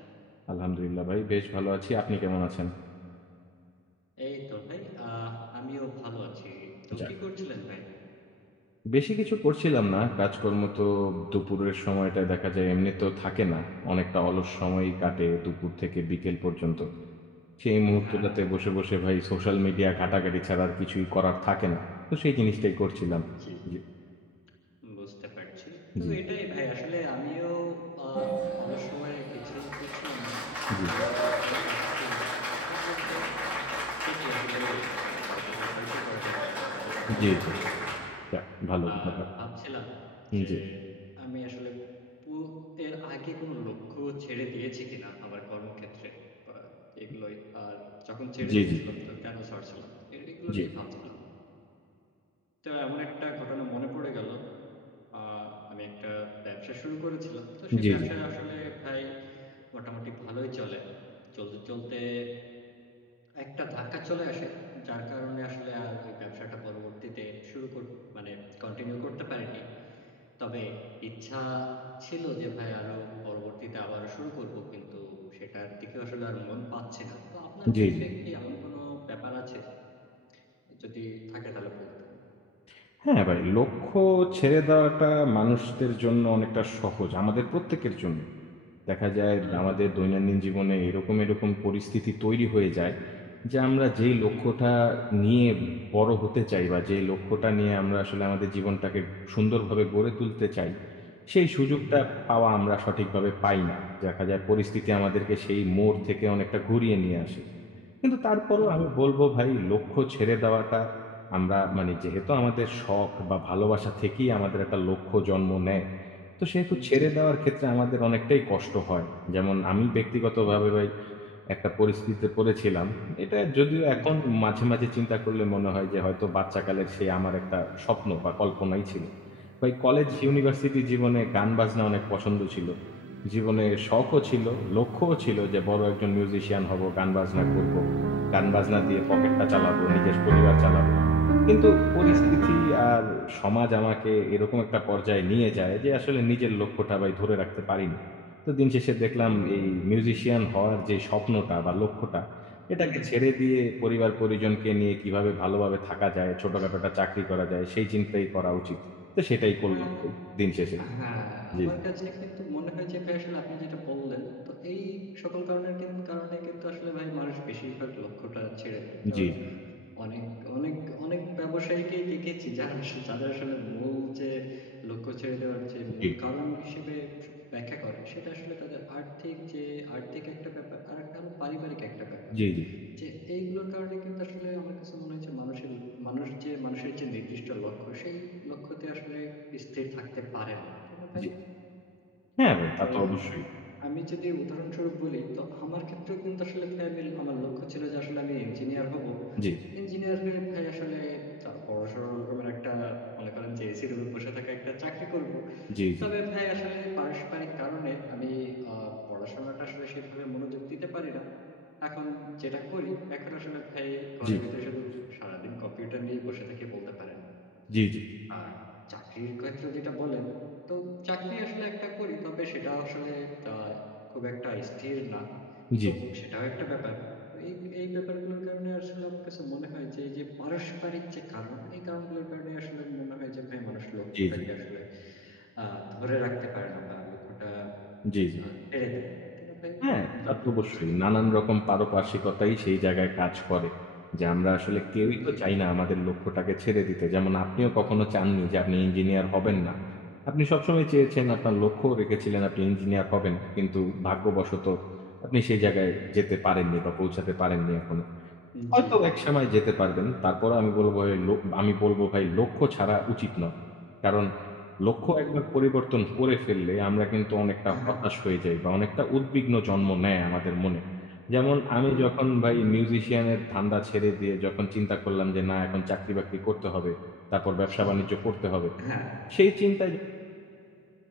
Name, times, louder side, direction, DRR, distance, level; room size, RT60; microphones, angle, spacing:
voice 1, 0.5-2.7 7.0-7.1 8.8-16.9 17.6-21.8 22.1-23.2 23.7-23.8 25.9-26.2 30.7-30.9 37.1-37.4 38.3-39.3 40.3-40.6 48.4-48.8 50.5-50.7 57.7-58.1 77.7-78.1 82.7-88.3 88.9-93.1 93.4-100.8 101.3-107.4 108.0-110.9 111.3-115.9 116.4-129.1 129.6-132.8 133.2-137.8 138.3-140.9 141.5-148.0 148.5-152.3 152.7-158.8 159.2-160.8 161.5-161.7 169.0-169.3 176.0-176.1 182.3-182.7 191.2-191.3 192.4-193.4 199.4-199.6 205.7-206.1 214.2-214.4 217.7-218.0 225.7-226.0 234.1-234.4 238.0-238.4 239.8-243.7 244.1-249.7 250.3-254.8 255.2-258.0 258.7-263.5 264.0-264.3 264.8-270.8 271.1-276.9 277.3-278.7 279.3-280.0, left 2 dB, 25° left, 4 dB, 0.5 m, -26 dB
voice 2, 4.2-7.8 17.8-18.5 23.3-23.6 24.8-33.2 34.0-37.5 38.8-39.9 40.4-40.8 41.2-41.8 42.2-46.2 46.5-46.7 47.0-51.2 52.6-54.4 55.1-59.1 59.7-60.8 61.3-62.3 63.3-67.8 68.1-69.6 70.4-70.7 71.0-71.7 72.0-79.6 80.7-82.1 89.4-89.7 94.1-94.4 101.7-102.1 108.5-108.8 116.7-117.1 120.4-120.5 123.9-124.2 130.1-130.3 138.8-139.2 142.0-142.4 149.2-149.7 152.7-153.1 156.6-156.7 159.7-160.0 160.8-169.3 170.0-182.2 183.0-191.3 192.8-193.2 193.8-199.2 199.7-211.3 211.8-217.2 218.3-218.5 218.9-220.3 220.7-223.8 224.1-225.3 225.8-227.0 227.3-237.7 238.4-240.9 245.0-245.4 249.5-249.8 258.5-259.2 265.0-265.4 267.6-268.0 271.9-272.1 272.4-272.7 277.8-277.9 278.8-279.1, left 1 dB, 60° left, -1 dB, 3.1 m, -36 dB
Applause, 28.1-38.0, equal, 5° right, 2.9 m, -33 dB
sound 1, 128.6-128.7 131.2-143.0, right 4 dB, 50° right, 0.4 m, -26 dB
27.5 x 13.5 x 7.5 m, 2.6 s
head